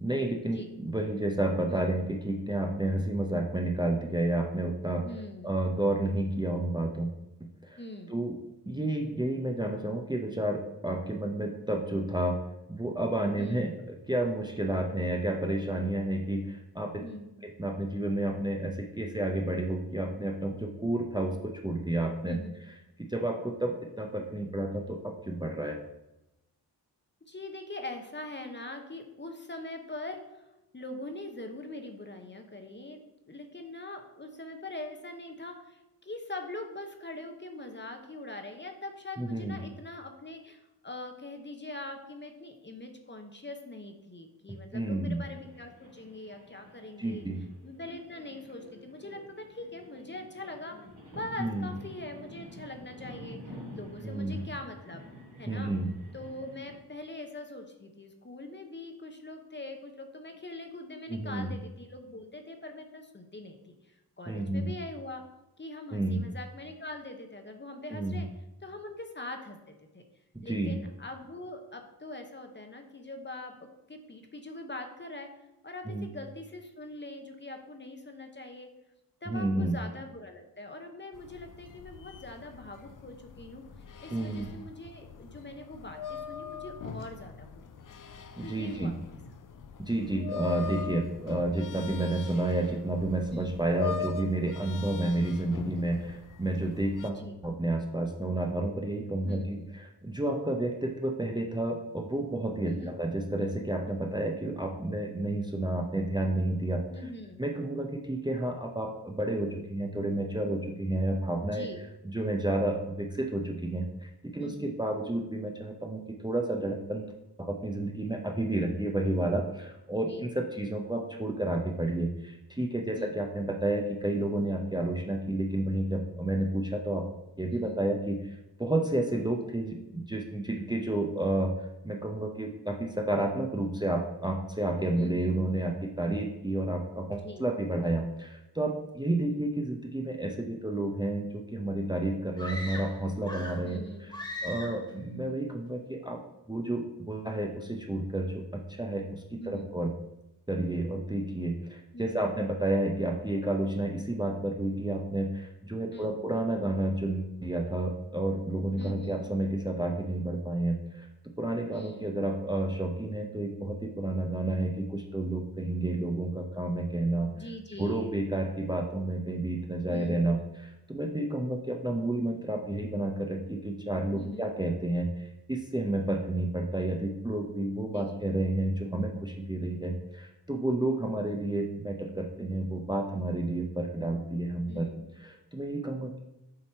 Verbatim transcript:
नहीं, लेकिन वही जैसा आप बता रहे हैं कि ठीक है, आपने हँसी-मज़ाक में निकाल दिया या आपने उतना अ, हुँ, गौर नहीं किया उन बातों पे। हुँ, तो यही यही मैं जानना चाहूँगा कि विचार आपके मन में तब जो था, वो अब आने में हुँ, क्या मुश्किलात हैं या क्या परेशानियाँ हैं कि आप इत हुँ, इतना अपने जीवन में आपने ऐसे कैसे आगे बढ़े हो कि आपने अपना जो कोर था, उसको छोड़ दिया आपने? हुँ। कि जब आपको तब इतना फ़र्क नहीं पड़ा था, तो अब क्यों पड़ रहा है? जी, देखिए ऐसा है ना कि उस समय पर लोगों ने ज़रूर मेरी बुराइयाँ करी, लेकिन ना उस समय पर ऐसा नहीं था कि सब लोग बस खड़े होके मज़ाक ही उड़ा रहे हैं, या तब शायद हुँ, मुझे ना हुँ। इतना अपने अ, कह दीजिए आप कि मैं इतनी इमेज कॉन्शियस नहीं थी कि मतलब लोग मेरे बारे हुँ। में क्या सोचेंगे या क्या जी, करेंगे। जी। मैं पहले इतना नहीं सोचती थी। मुझे लगता था ठीक है, मुझे अच्छा लगा, बस हुँ, काफ़ी है, मुझे अच्छा लगना चाहिए, लोगों से मुझे हुँ, क्या मतलब, है हुँ, ना? हुँ। तो मैं पहले ऐसा सोचती थी। स्कूल में भी कुछ लोग थे, कुछ लोग तो मैं खेलने-कूदने में हुँ, निकाल हुँ। देती थी। लोग बोलते थे पर मैं इतना सुनती नहीं थी। हुँ, कॉलेज में भी हुँ। यही हुआ कि हम हुँ, हँसी-मज़ाक में निकाल देते थे। अगर वो हम पे हँस रहे हैं, हुँ। तो हम उनके साथ हँस देते थे। जी। लेकिन अब अब तो ऐसा होता है ना कि जब आपके पीठ पीछे कोई बात कर रहा है और आप ऐसे हुँ, गलती से सुन लें जो कि आपको नहीं सुनना चाहिए, तब हुँ, आपको हुँ। ज़्यादा बुरा लगता है। और अब मैं मुझे लगता है कि मैं बहुत ज़्यादा भावुक हो चुकी हूँ। इस वज़ह से हुँ। मुझे जो मैंने वो बातें सुनी, मुझे और ज़्यादा बुरी लगी। तो जी, ये जी। हुआ मेरे साथ। जी, जी। अ, देखिए अ, जितना भी मैंने सुना या जितना भी मैं समझ हुँ, पाया और जो भी मेरे अनुभव हैं मेरी ज़िंदगी में, मैं जो देखता जी। हूँ अपने आस-पास, मैं उन आधारों पर यही कहूँगा हुँ, कि जो आपका व्यक्तित्व पहले था, वो बहुत ही अच्छा हुँ, था। जिस तरह से कि आपने बताया कि आपने नहीं सुना, आपने ध्यान नहीं दिया। मैं हुँ, कहूँगा कि ठीक है, हाँ, अब आप बड़े हो चुकी हैं, थोड़े मैच्योर हो चुकी हैं या भावनाएँ जी। जो हैं ज़्यादा विकसित हो चुकी हैं। लेकिन उसके हुँ, बावजूद भी मैं चाहता हूँ कि थोड़ा-सा लड़कपन आप अपनी ज़िंदगी में अभी भी रखिए वही वाला और इन जी, सब चीज़ों को आप छोड़कर आगे बढ़िए। ठीक है, जैसा जी। कि आपने बताया कि कई लोगों ने आपकी आलोचना की, लेकिन वहीं जब मैंने पूछा तो आप ये भी हुँ, बताया कि बहुत से ऐसे लोग थे जि जिस जिनके जो अ, मैं कहूँगा कि काफ़ी सकारात्मक रूप से आप आपसे आके मिले, हुँ, उन्होंने आपकी तारीफ़ की और आपका जी। हौसला भी बढ़ाया। तो आप यही देखिए कि ज़िंदगी में ऐसे भी तो लोग हैं जो कि हमारी तारीफ़ कर रहे हैं, हमारा हौसला बढ़ा रहे हैं। हुँ, अ, मैं वही कहूँगा कि आप वो जो बुरा है उसे छोड़कर जो अच्छा है उसकी तरफ हुँ, गौर करिए और देखिए। जैसा हुँ, आपने बताया है कि आपकी एक आलोचना इसी बात पर हुई कि आपने जो है थोड़ा हुँ, पुराना गाना चुन लिया था और लोगों ने कहा कि आप हुँ, समय के साथ आगे नहीं बढ़ पाए हैं। तो पुराने गानों की हुँ, अगर आप अ, शौकीन हैं तो एक बहुत ही पुराना गाना है कि कुछ तो लोग कहेंगे, लोगों का काम है कहना, जी, जी। छोड़ो बेकार की बातों में कहीं बीत ना जाए हुँ, रहना। तो मैं तो ये कहूँगा कि अपना मूल मंत्र आप यही बनाकर रखिए कि चार लोग क्या हुँ, कहते हैं, इससे हमें फ़र्क नहीं पड़ता। यदि लोग भी वो बात जी, कह रहे हैं जो हमें खुशी दे रही है, तो वो लोग हमारे लिए मैटर करते हैं, वो बात हमारे लिए फ़र्क डालती है हम पर। हुँ, तो मैं यही कहूँगा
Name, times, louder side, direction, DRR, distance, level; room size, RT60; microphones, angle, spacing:
voice 1, 0.0-5.1 5.4-7.1 7.4-7.8 8.1-8.4 8.7-13.7 14.1-17.0 17.4-22.4 22.7-22.8 23.0-25.8 39.2-39.6 44.5-45.2 47.0-47.4 51.4-51.7 54.0-54.4 55.5-55.9 61.1-61.5 64.3-64.7 65.9-66.2 67.9-68.2 70.3-70.7 75.9-76.1 79.3-79.7 84.1-84.5 88.4-88.9 89.8-106.8 107.4-111.7 112.0-117.0 117.4-127.1 127.4-131.5 131.8-144.1 144.4-146.2 146.5-149.9 150.5-167.3 167.8-170.4 170.9-184.9 185.2-186.2, right 1 dB, 10° right, 2 dB, 0.7 m, -31 dB
voice 2, 5.0-5.6 7.8-8.2 13.4-13.8 17.0-17.3 22.3-22.5 27.3-30.4 30.7-47.3 47.6-50.8 51.1-55.0 55.4-55.7 56.1-65.2 65.6-68.3 68.6-69.6 69.9-70.0 70.4-75.3 75.6-78.7 79.2-83.7 84.0-88.0 88.4-89.1 93.3-93.6 97.1-97.3 99.2-99.7 102.7-103.0 106.9-107.4 111.5-111.8 114.4-114.8 120.0-120.2 123.0-123.2 127.5-127.9 135.0-135.4 137.2-137.5 143.6-144.2 149.4-149.7 151.9-152.4 155.9-156.3 158.8-159.4 161.7-162.1 167.4-168.1 169.9-170.5 174.1-174.5 177.9-178.2 184.7-185.1, left 2 dB, 25° left, 5 dB, 1.0 m, -42 dB
sound 1, 45.1-56.8, equal, 65° right, 2.3 m, -49 dB
sound 2, 81.1-97.1, left 7 dB, 50° left, 0.6 m, -42 dB
sound 3, 142.4-143.7 144.1-144.9, left 1 dB, 10° left, 1.3 m, -39 dB
7.5 x 2.8 x 4.6 m, 0.93 s
cardioid pair, 45°, 41 cm